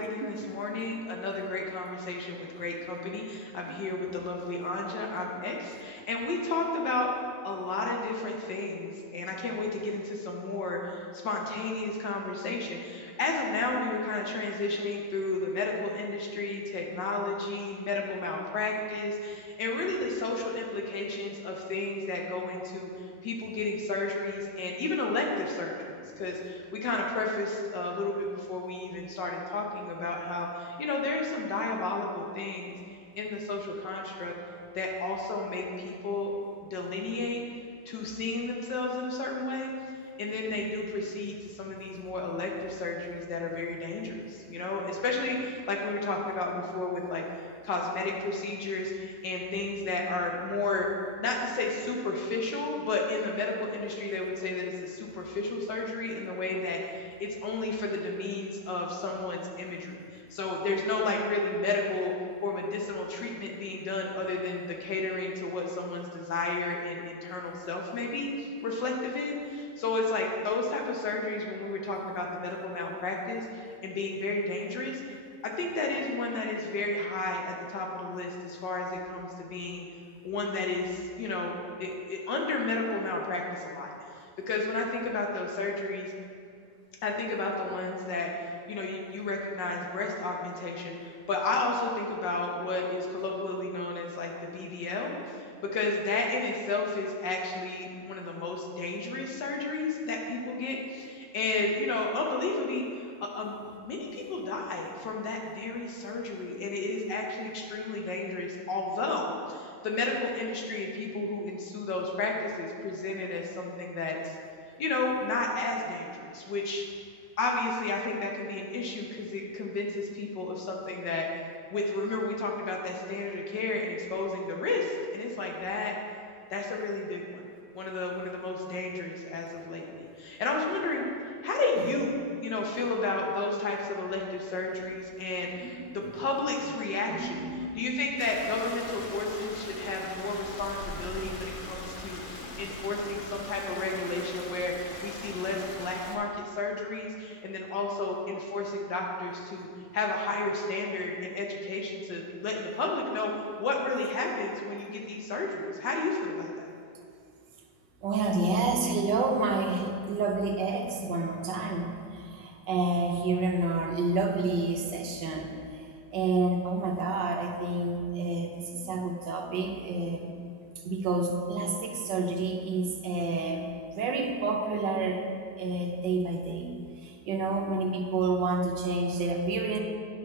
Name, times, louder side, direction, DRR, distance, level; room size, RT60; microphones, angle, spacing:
voice 1, 0.0-7.1 7.4-32.7 33.2-34.3 34.7-36.3 36.7-37.4 37.8-39.7 40.2-47.2 47.6-50.9 51.2-62.1 62.4-75.1 75.4-79.9 80.2-83.9 84.5-86.1 87.0-114.4 114.8-116.8 117.4-121.3 121.7-125.9 126.5-127.4 127.7-131.0 131.4-137.5 137.7-149.7 149.9-156.7, left 3 dB, 85° left, 0 dB, 1.7 m, -32 dB
voice 2, 135.5-136.1 137.1-137.8 158.0-170.3 170.8-173.6 173.9-175.3 175.6-179.8, right 3 dB, 85° right, 3 dB, 1.4 m, -29 dB
Stream, 138.2-146.2, left 2 dB, 55° left, 0.5 m, -41 dB
10.5 x 6.0 x 3.2 m, 2.4 s
omnidirectional pair, 1.9 m